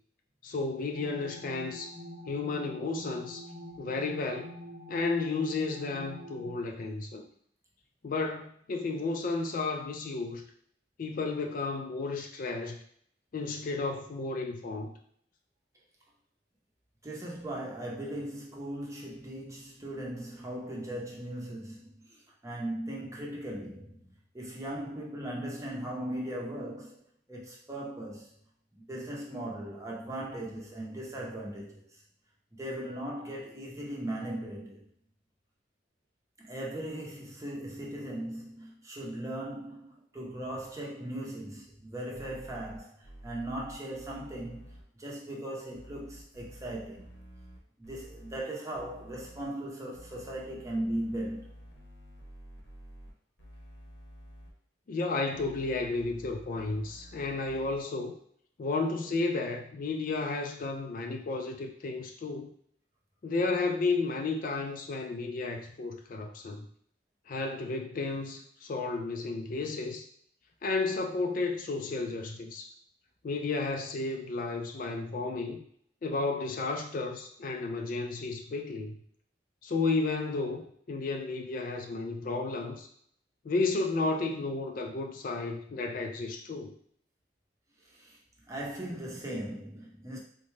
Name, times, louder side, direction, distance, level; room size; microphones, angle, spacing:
voice 1, 0.4-2.0 2.3-3.4 3.8-4.5 4.9-7.2 8.0-10.4 11.0-12.8 13.3-14.9 54.9-58.1 58.6-62.5 63.2-66.7 67.3-70.0 70.6-72.7 73.2-75.6 76.0-79.0 79.6-82.9 83.4-86.7, left 3 dB, 50° left, 0.4 m, -32 dB
sound 1, 0.9-6.5, equal, 70° right, 0.7 m, -45 dB
voice 2, 17.0-27.0 27.3-28.3 28.7-32.0 32.5-34.9 36.4-47.1 47.8-51.5 87.8-88.2 88.5-90.2, right 1 dB, 15° right, 0.7 m, -38 dB
sound 2, 42.1-44.8 45.7-48.4 48.7-49.4 49.9-53.1 53.4-54.5 55.3-57.8, equal, 65° left, 0.9 m, -50 dB
3.8 x 2.2 x 3.2 m
head